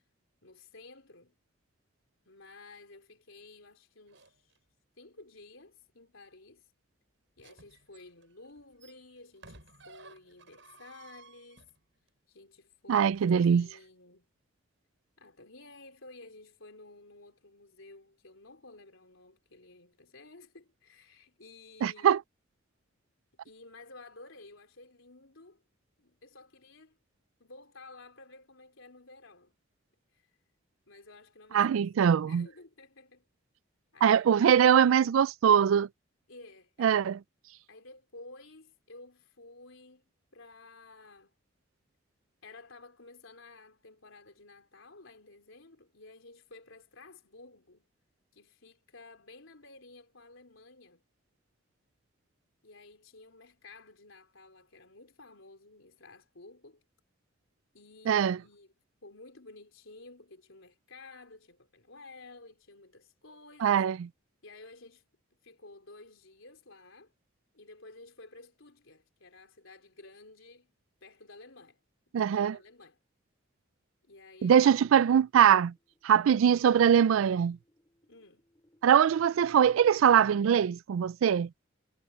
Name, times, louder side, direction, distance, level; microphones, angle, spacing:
voice 1, 0.4-1.3 2.3-4.5 5.0-6.7 7.4-11.7 12.3-13.1 13.3-14.3 15.2-22.2 23.4-25.6 26.0-27.0 27.4-29.5 30.1-30.3 30.9-31.7 32.3-33.3 33.9-34.9 36.3-37.0 37.7-40.0 40.3-41.3 42.4-47.8 48.3-51.0 52.6-56.8 57.7-58.7 59.0-63.8 64.4-65.0 65.4-67.1 67.5-70.7 71.0-71.8 72.1-73.0 74.0-74.7 76.4-76.6 78.1-78.5, left 3 dB, 85° left, 3.8 m, -53 dB
sound 1, 4.1-4.6 7.4-12.1 13.1-13.6, right 3 dB, 65° right, 6.9 m, -56 dB
voice 2, 12.9-13.7 21.8-22.2 31.5-32.5 34.0-35.9 36.8-37.2 58.1-58.4 63.6-64.0 72.1-72.6 74.4-75.7 76.0-77.6 78.8-81.5, right 8 dB, 85° right, 0.3 m, -22 dB
sound 2, 75.7-80.4, left 1 dB, 20° left, 5.8 m, -61 dB
head